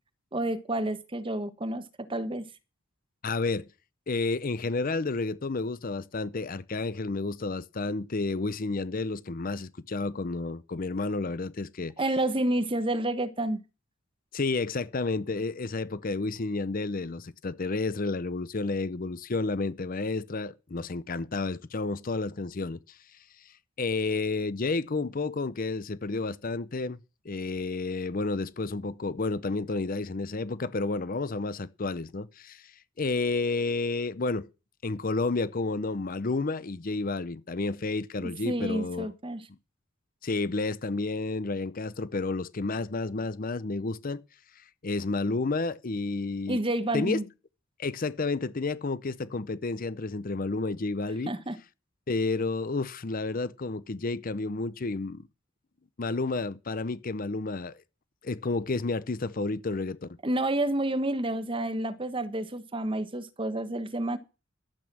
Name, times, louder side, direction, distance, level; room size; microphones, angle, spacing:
voice 1, 0.3-2.5 12.0-13.6 38.2-39.5 46.5-47.2 51.3-51.6 60.2-64.2, right 1 dB, 25° right, 1.1 m, -29 dB
voice 2, 3.2-3.7 4.1-11.9 14.3-23.0 23.8-27.0 27.2-34.5 34.8-39.1 40.2-44.2 44.8-46.6 46.9-47.2 47.8-51.3 52.1-55.2 56.0-57.8 58.2-60.1, left 3 dB, 45° left, 0.6 m, -31 dB
12.5 x 8.3 x 6.1 m
head